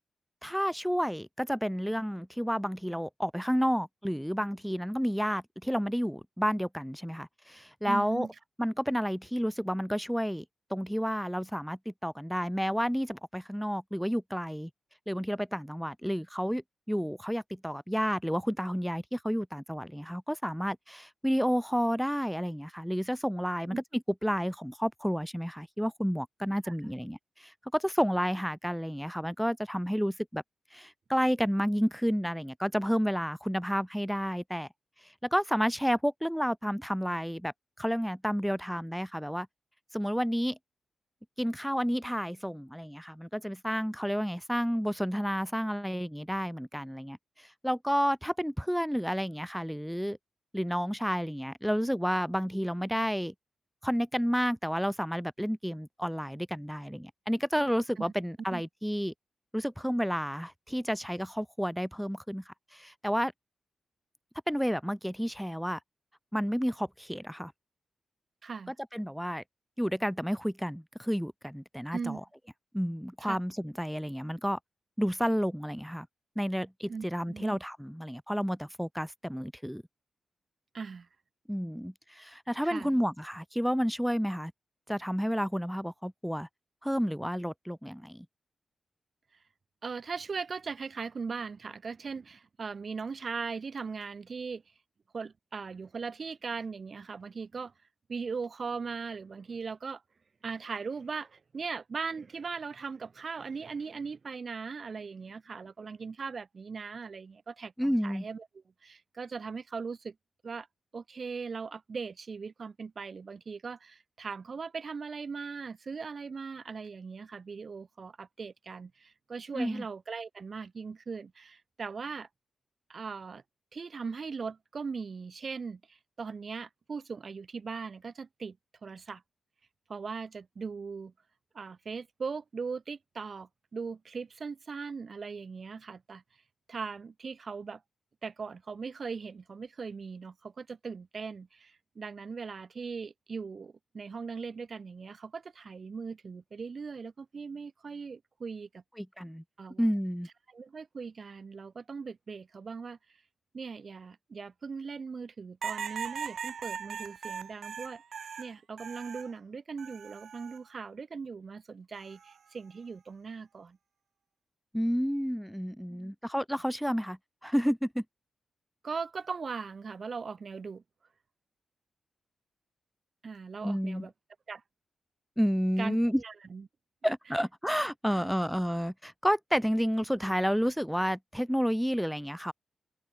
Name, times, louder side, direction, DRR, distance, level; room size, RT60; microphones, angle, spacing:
voice 1, 0.4-8.3 8.6-10.4 10.7-14.7 15.1-16.6 16.9-30.4 30.7-34.7 35.2-39.5 39.9-40.6 41.4-50.2 50.5-53.3 53.8-59.1 59.5-63.3 64.5-65.8 66.3-67.5 68.7-69.4 69.8-72.2 72.7-74.6 75.0-76.1 76.4-79.8 81.5-84.5 84.9-86.5 86.8-88.3 107.8-108.3 119.5-119.8 149.0-149.4 149.8-150.3 164.7-168.0 173.6-174.1 175.4-176.2 177.0-182.5, equal, ahead, 0.5 m, -30 dB
voice 2, 7.9-8.3 23.7-23.8 26.6-27.0 58.0-58.1 58.5-58.6 68.4-68.7 71.9-72.2 73.2-73.4 76.9-77.6 80.7-81.1 82.6-82.9 89.8-94.6 95.1-97.7 98.1-100.0 100.4-108.5 108.8-110.1 110.4-110.7 110.9-122.3 122.9-123.4 123.7-128.6 128.8-129.2 129.9-131.1 131.5-136.2 136.7-137.8 138.2-148.8 149.6-149.8 150.5-153.0 153.5-158.0 158.4-163.8 165.9-166.1 168.8-170.8 173.2-174.1 174.5-174.6 175.8-176.7 178.1-178.3, right 5 dB, 50° right, 2.2 m, -39 dB
sound 1, 155.6-159.3 159.8-160.6 161.9-162.4, right 7 dB, 75° right, 0.4 m, -39 dB
open air
wide cardioid pair, 100°, 0 cm